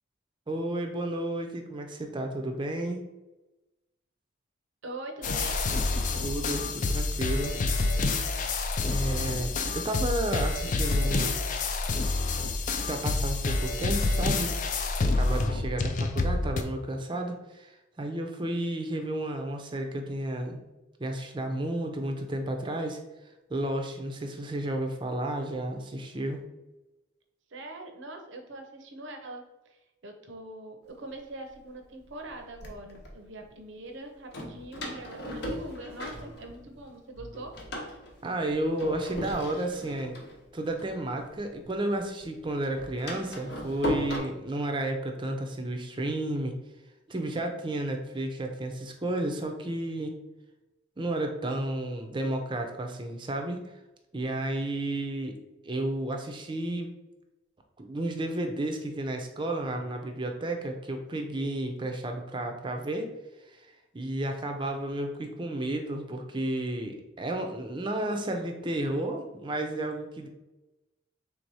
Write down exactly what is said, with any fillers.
Oi, boa noite, como é que você tá? Tudo bem? Oi, tudo bem? Tudo, tudo tranquilo. É, eu tava assistindo pra passar um pouco o tempo, sabe? Acabado de chegar da faculdade, tava meio cansado. Aí eu fui rever uma, uma série que eu tinha já assistido há muito, muito tempo atrás, Lost. Não sei se você já ouviu falar, já assistiu. Sério? Nossa, eu tô assistindo ela. Eu tô. Eu comecei a segunda temporada agora. Eu vi a primeira rapidinho, quero ver a segunda. Nossa, é muito bom. Você gostou? Ah, eu achei da hora, assim, é, toda a temática. E quando eu assisti quando era criança, foi. Não era a época tanto assim do streaming. Tipo, já tinha Netflix, já tinha essas coisas, só que não era tão democrático assim, sabe? E aí eu assisti uns D V Ds que tem na escola, na, na biblioteca, que eu peguei emprestado pra, pra ver. E acabava meio que com medo, porque é um, não é uma série de terror, mas é algo que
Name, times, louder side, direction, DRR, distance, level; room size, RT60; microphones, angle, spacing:
voice 1, 0.5-3.0 6.2-7.6 8.8-11.4 12.9-14.5 15.0-20.6 21.0-23.0 23.5-26.4 38.2-40.2 40.5-46.5 47.1-50.2 51.0-53.6 54.1-55.3 55.6-56.9 57.8-63.1 63.5-70.3, right 1 dB, 25° right, 4 dB, 0.5 m, -32 dB
voice 2, 4.8-5.6 27.5-29.4 29.7-37.5, right 2 dB, 70° right, 3 dB, 0.6 m, -43 dB
sound 1, 5.2-16.6, left 3 dB, 40° left, 0.3 m, -28 dB
Door, 31.1-31.2 32.0-33.1 34.3-36.9 37.2-41.7 41.9-44.2, left 1 dB, 60° left, 0.8 m, -37 dB
3.5 x 2.7 x 4.7 m, 1.0 s
head